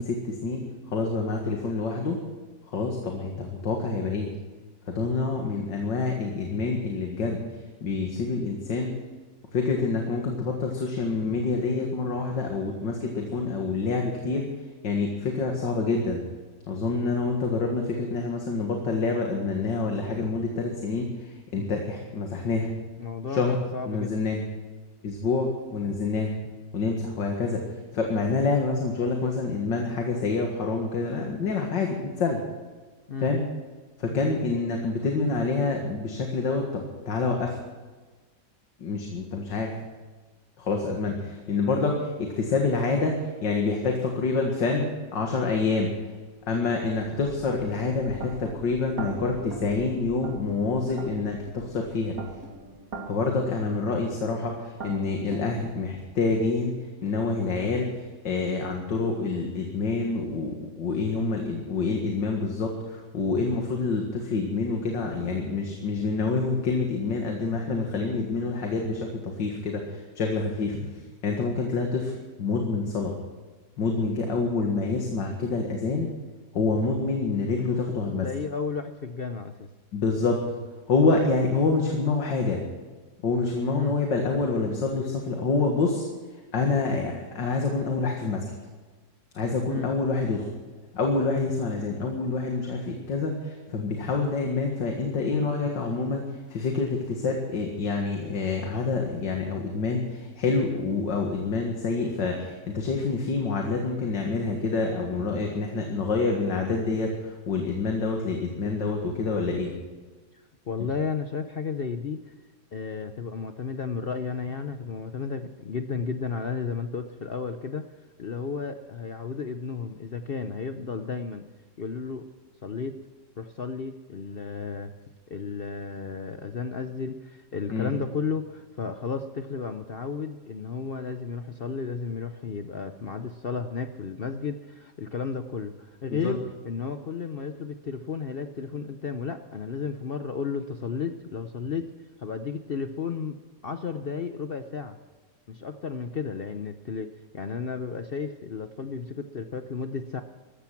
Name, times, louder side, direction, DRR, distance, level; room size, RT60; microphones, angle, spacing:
voice 1, 0.0-2.2 2.7-4.3 4.9-7.4 7.8-9.0 9.5-14.5 14.8-16.2 16.7-22.7 23.3-23.6 23.9-24.4 25.0-26.3 26.7-27.7 27.9-32.4 33.2-33.4 34.0-37.6 38.8-39.8 40.6-45.9 46.5-52.2 53.1-56.7 57.0-73.1 73.8-76.1 76.5-78.3 79.9-80.4 80.9-82.6 83.2-88.5 89.3-90.5 90.9-109.7 127.7-127.9 136.1-136.3, left 4 dB, 90° left, 2 dB, 2.4 m, -27 dB
voice 2, 23.0-24.2 33.1-33.3 78.2-79.7 83.7-84.0 89.7-89.9 110.7-112.2 112.7-117.8 118.2-121.4 121.8-122.3 122.6-123.0 123.4-124.9 125.3-141.9 142.2-143.4 143.6-145.0 145.5-150.2, left 5 dB, 55° left, 8 dB, 0.6 m, -33 dB
sound 1, 45.6-45.7 46.4-55.4, right 3 dB, 55° right, 2.4 m, -42 dB
15.0 x 13.5 x 5.9 m, 1.4 s
omnidirectional pair, 1.9 m